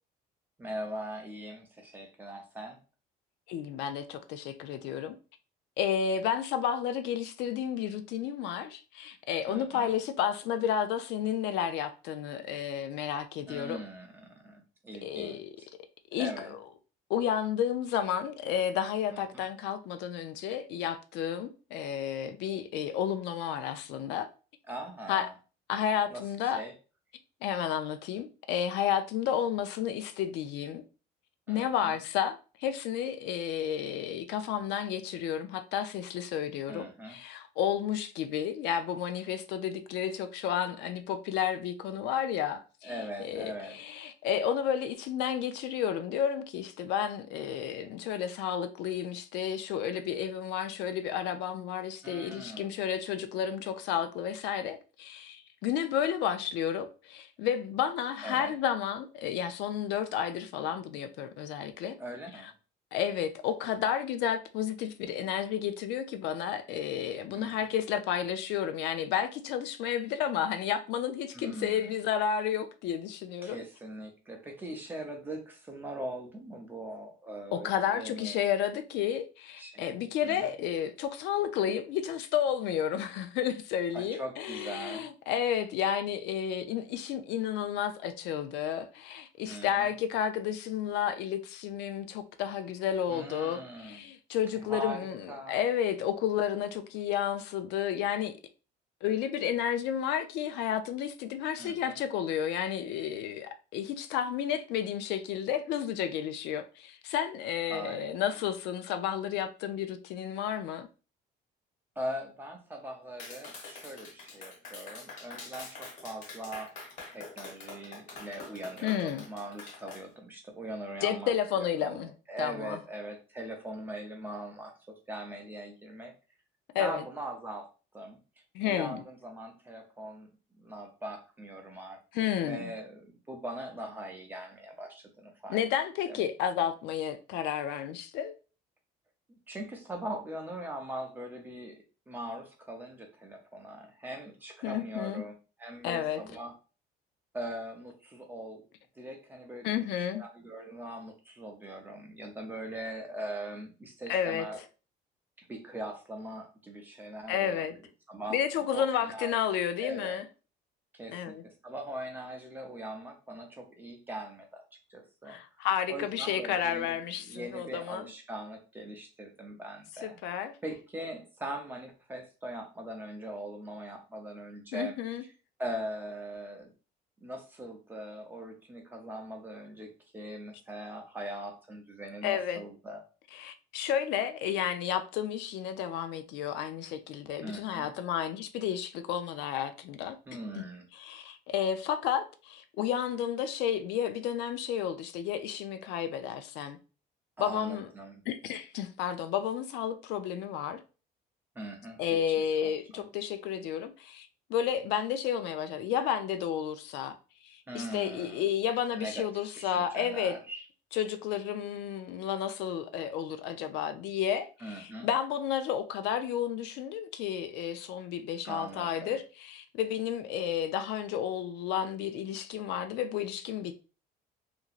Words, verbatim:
Merhaba, iyiyim. Teşekkürler. Sen? İyiyim, ben de çok teşekkür ediyorum. Eee, ben sabahları geliştirdiğim bir rutinim var. Eee, Hı onu hı. paylaşıp aslında biraz da senin neler yaptığını, eee, merak ediyorum. Hımm, Eee, ilginç. ilk Evet. uyandığım zaman, eee, daha Hı hı. yataktan kalkmadan önce yaptığım, eee, bir, eee, olumlama var aslında. Ha A! Nasıl bir hayatımda şey? Hemen anlatayım. Eee, hayatımda olmasını istediğim Hı ne hı. varsa hepsini, eee, kafamdan geçiriyorum. Hatta sesli Hı söylüyorum. hı. Olmuş gibi. Ya, bu manifesto dedikleri çok şu an, hani, popüler bir konu var ya. Evet, Eee, evet. eee, onu böyle içimden geçiriyorum. Diyorum ki, işte, ben, eee, şöyle sağlıklıyım, işte, şu öyle bir evim var, şöyle bir arabam var, işte, ilişkim Hımm. şöyle, çocuklarım çok sağlıklı vesaire. Güne böyle başlıyorum ve bana her Evet. zaman, eee, ya, son dört aydır falan bunu yapıyorum özellikle. Öyle mi? Evet, o kadar güzel pozitif bir enerji getiriyor ki bana, eee, Hı bunu hı. herkesle paylaşıyorum. Yani belki çalışmayabilir ama, hani, yapmanın hiç kimseye bir Hımm. zararı yok diye düşünüyorum. Kesinlikle. Peki işe yaradığı kısımlar oldu mu bu, O eee, kadar çok işe yeni yaradı ki, eee, bir şeyin? Hı hı. kere, eee, çok sağlıklıyım, hiç hasta olmuyorum, öyle A, söyleyeyim. çok güzel. Evet, yani, eee, in işim inanılmaz açıldı. Hı İşte, hı. erkek arkadaşımla iletişimim çok daha güzel oldu. Hımm. Çocuklarım Harika. Evet, okullarına çok iyi yansıdı. Yani, öyle bir enerjim var ki hayatımda istediğim her Hı şey hı. gerçek oluyor. Yani, eee, hiç tahmin etmediğim şekilde hızlıca gelişiyor. Sen, eee, Harika. nasılsın? Sabahları yaptığın bir rutinin var mı? Eee, ben sabahları şöyle bir şey yapıyorum. Önceden çok fazla teknolojiyle uyanıyordum, Hımm. maruz kalıyordum. İşte, uyanır Cep uyanmaz telefonuyla mı? telefonu Evet, Tamam. evet, telefonumu elime almak, sosyal medyaya girmek. Ben Evet. bunu azalttım. Hımm. Uyandığım zaman telefona bakmıyorum artık Hımm. ve bu bana daha iyi gelmeye başladığını fark Neden ettim. peki azaltmaya karar vermiştin? Çünkü sabah uyanır uyanmaz böyle bir maruz kalınca telefona hem Hı hı. çıkamıyorum hem böyle Evet. sabah, eee, mutsuz ol direkt, hani, böyle Hı kötü bir hı. şeyler gördüğüm zaman mutsuz oluyorum ya da böyle, emm, ister istemez Evet. bir kıyaslama gibi şeyler de Evet. olabiliyor. Bir Sabah de çok o uzun vaktini enerji alıyor, değil Evet, mi? Evet. kesinlikle. Sabah o enerjiyle uyanmak bana çok iyi gelmedi açıkçası. O Harika bir yüzden şeye böyle karar bir vermişsin yeni o bir zaman. alışkanlık geliştirdim ben de. Süper. Peki sen manifesto yapmadan önce, olumlama yapmadan Hı önce, hı. eee, nasıldı? O rutini kazanmadan önceki mesela hayatın düzeni Evet. nasıldı? Şöyle, eee, yani, yaptığım iş yine devam ediyor aynı şekilde. Hı Bütün hı. hayatım aynı. Hiçbir değişiklik olmadı hayatımda. Hımm. Eee, fakat uyandığımda şey, bir bir dönem şey oldu, işte, ya işimi kaybedersem? Babam Anladım. pardon, babamın sağlık problemi var. Hı hı. Geçmiş Eee, çok olsun. teşekkür ediyorum. Böyle bende şey olmaya başladı, ya bende de olursa, işte, Hımm. iii, ya bana bir şey Negatif olursa, evet, düşünceler. çocuklarımla nasıl, eee, olur acaba diye Hı hı. ben bunları o kadar yoğun düşündüm ki, eee, son bir beş altı aydır Anladım. ve benim, eee, daha önce olan bir ilişkim vardı ve bu ilişkim bitti.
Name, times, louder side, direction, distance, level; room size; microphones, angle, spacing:
voice 1, 0.6-2.8 9.5-9.9 13.5-15.7 16.2-16.5 19.1-19.4 24.7-25.3 26.1-26.7 31.5-32.0 36.7-37.2 42.8-43.8 52.0-52.7 58.2-58.5 62.0-62.5 67.3-67.7 71.3-71.9 73.4-78.5 79.6-80.0 80.2-80.5 83.9-85.1 89.4-89.9 93.1-94.0 94.5-95.6 101.6-102.0 107.7-108.1 112.0-116.7 117.1-121.3 121.6-124.7 125.1-126.1 126.8-127.7 127.9-128.2 128.6-130.3 130.6-135.6 136.1-136.2 139.3-141.8 142.1-145.3 145.6-146.5 147.3-148.6 149.0-149.7 149.9-154.6 155.4-157.7 158.1-158.3 158.7-159.3 159.8-160.2 160.9-164.6 164.9-165.4 165.9-170.2 170.6-174.9 175.6-176.7 177.2-183.0 187.4-187.9 190.3-190.9 197.4-198.2 201.6-203.1 207.7-208.5 208.9-209.2 209.5-210.7 214.6-215.1 218.4-219.1, right 1 dB, 10° right, 0.5 m, -41 dB
voice 2, 3.5-5.2 5.8-13.8 15.0-15.5 16.1-16.6 17.1-24.3 25.1-25.3 25.7-26.6 27.4-30.8 31.5-43.0 43.2-62.0 62.3-62.5 62.9-73.6 77.5-98.4 99.0-110.9 118.8-119.3 121.0-122.1 122.4-122.8 126.7-127.0 128.5-129.0 132.1-132.7 135.5-138.3 144.6-145.2 145.8-146.2 149.6-150.2 154.1-154.5 157.3-157.7 158.3-160.2 161.1-161.4 165.3-168.1 170.0-170.6 174.7-175.2 182.2-182.6 183.3-190.2 190.6-190.7 190.9-196.8 197.4-197.9 198.3-200.8 202.0-207.2 207.4-210.3 210.9-223.8, left 9 dB, 80° left, 0.4 m, -31 dB
Clapping, 113.2-120.0, left 3 dB, 45° left, 0.9 m, -45 dB
2.9 x 2.5 x 2.4 m
cardioid pair, 170°, 17 cm